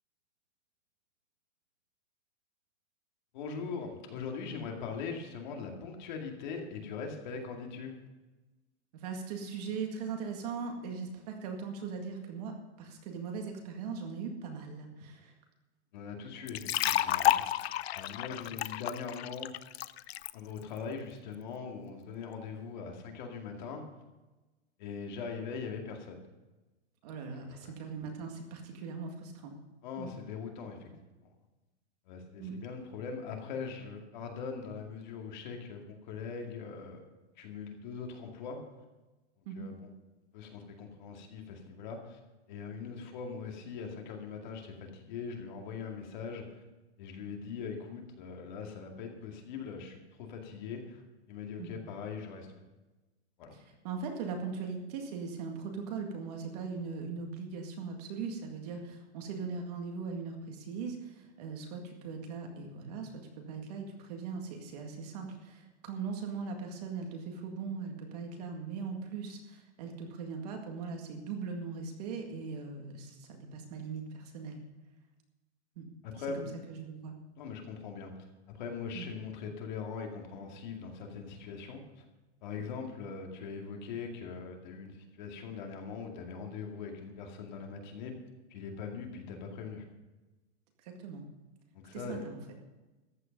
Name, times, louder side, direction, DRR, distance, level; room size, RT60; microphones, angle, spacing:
voice 1, 3.3-8.0 15.9-17.4 17.9-19.5 20.3-23.8 24.8-26.2 27.4-27.6 29.8-30.9 31.2-31.3 32.1-37.0 37.4-38.6 39.6-39.9 40.3-42.2 42.5-46.6 47.0-51.0 51.3-52.6 53.4-53.5 76.0-76.5 77.4-82.0 82.4-88.1 88.5-89.9 91.7-92.2, left 5 dB, 40° left, 2 dB, 2.3 m, -41 dB
voice 2, 8.9-15.4 27.0-29.6 30.0-30.1 32.4-32.5 39.4-39.7 51.6-51.8 53.5-74.6 75.8-75.9 76.2-77.2 78.9-79.1 90.8-91.3 91.9-92.4, right 5 dB, 35° right, 3 dB, 2.0 m, -40 dB
sound 1, 16.5-20.3, left 13 dB, 65° left, 0.6 m, -31 dB
14.5 x 10.0 x 5.3 m, 1.1 s
supercardioid pair, 175°, 34 cm